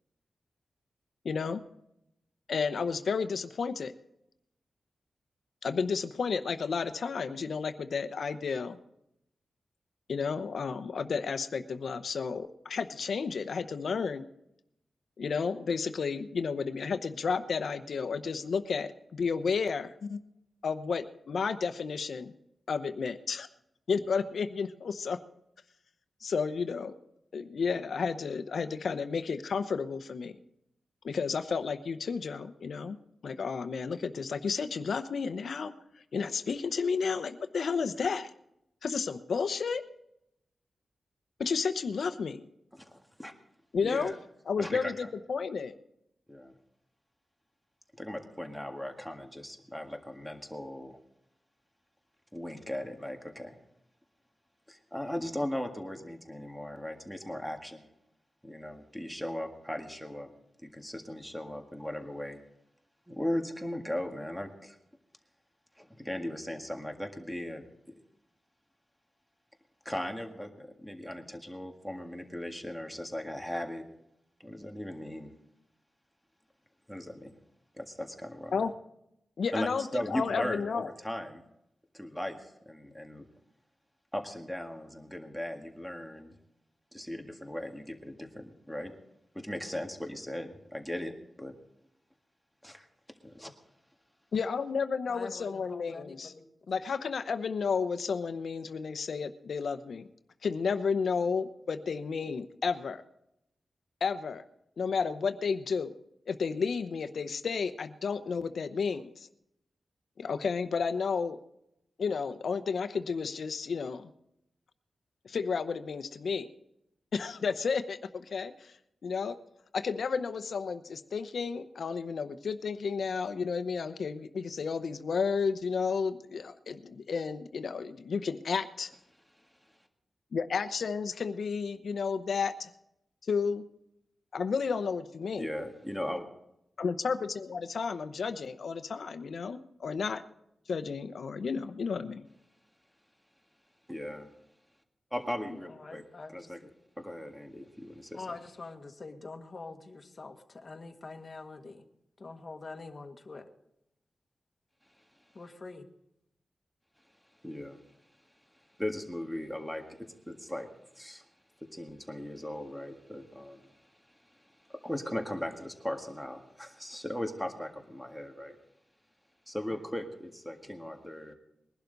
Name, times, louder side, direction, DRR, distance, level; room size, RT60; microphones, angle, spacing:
voice 1, 1.2-1.6 2.5-3.9 5.6-8.8 10.1-14.2 15.2-20.2 20.6-22.3 22.7-23.5 23.9-25.2 26.2-26.9 27.3-30.4 31.0-33.0 33.2-35.7 36.1-38.3 38.8-39.8 41.4-42.4 43.7-44.1 44.5-45.7 78.5-78.7 79.4-80.9 94.3-96.3 96.7-100.1 100.4-103.0 104.0-104.4 104.8-105.9 106.3-109.3 110.2-111.4 112.0-114.1 115.2-116.5 117.1-118.7 119.0-119.4 119.7-128.9 130.3-132.7 133.3-133.6 134.3-135.5 136.8-140.2 140.7-142.3, left 5 dB, 75° left, 9 dB, 0.9 m, -32 dB
voice 2, 42.7-43.3 43.8-44.2 44.6-45.1 46.3-46.5 48.0-51.0 52.3-53.6 54.7-57.9 58.4-60.3 60.6-62.4 63.1-64.8 65.8-67.9 69.9-73.8 74.4-75.3 76.9-77.4 77.8-78.6 79.5-81.4 81.9-83.3 84.1-86.3 86.9-88.9 89.4-91.1 91.4-91.5 92.6-92.9 93.2-93.5 135.4-136.2 143.9-144.3 145.1-146.0 146.3-146.6 147.0-148.2 157.4-157.8 158.8-160.7 160.9-161.3 161.7-163.8 164.7-168.6 169.5-171.3, left 1 dB, ahead, 3 dB, 1.8 m, -38 dB
voice 3, 95.1-96.5 145.5-146.5 148.1-151.8 152.2-153.5 155.3-155.9, left 3 dB, 45° left, 5 dB, 1.6 m, -45 dB
21.5 x 11.5 x 4.0 m, 0.80 s
wide cardioid pair, 100°, 0 cm